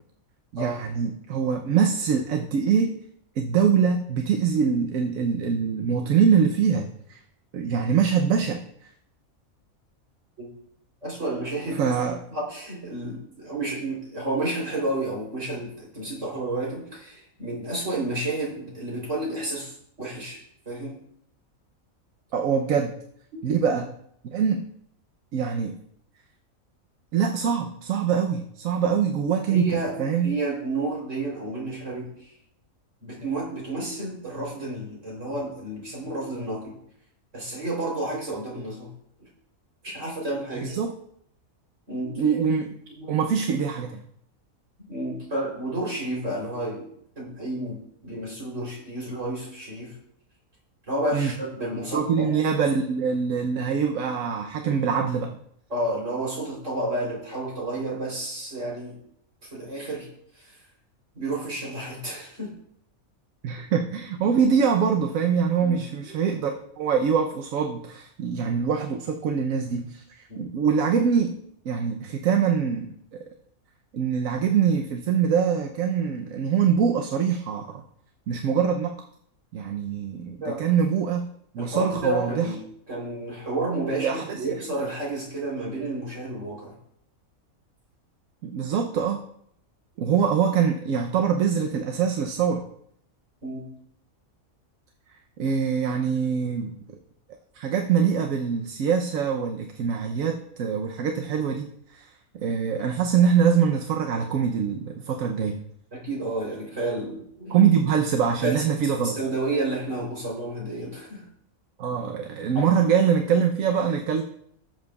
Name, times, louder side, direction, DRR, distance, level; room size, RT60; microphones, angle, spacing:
voice 1, 0.5-3.0 3.4-7.2 7.5-8.6 11.8-12.2 22.3-22.9 23.4-23.9 24.2-24.6 25.3-25.8 27.1-30.3 40.5-40.9 42.2-42.7 43.1-44.0 51.1-51.3 51.9-55.4 63.4-71.3 71.6-73.2 73.9-77.7 78.3-78.9 79.5-81.3 81.5-82.5 83.9-84.2 88.4-89.2 90.0-92.6 95.4-96.8 97.5-105.6 107.5-109.2 111.8-114.2, right 7 dB, 75° right, 4 dB, 1.1 m, -24 dB
voice 2, 11.0-11.8 12.3-21.0 23.3-23.4 23.7-23.8 29.5-32.3 33.0-36.8 37.3-38.9 39.8-40.8 41.9-42.4 43.0-43.2 44.9-50.0 50.9-52.8 55.7-59.0 59.4-60.1 60.3-60.6 61.2-62.6 65.6-66.1 70.3-70.4 80.4-80.7 81.6-82.6 82.9-86.8 93.4-93.7 105.9-107.7 108.4-111.3 112.5-112.7, right 2 dB, 60° right, -4 dB, 3.8 m, -31 dB
16.0 x 7.7 x 2.3 m, 0.71 s
omnidirectional pair, 1.5 m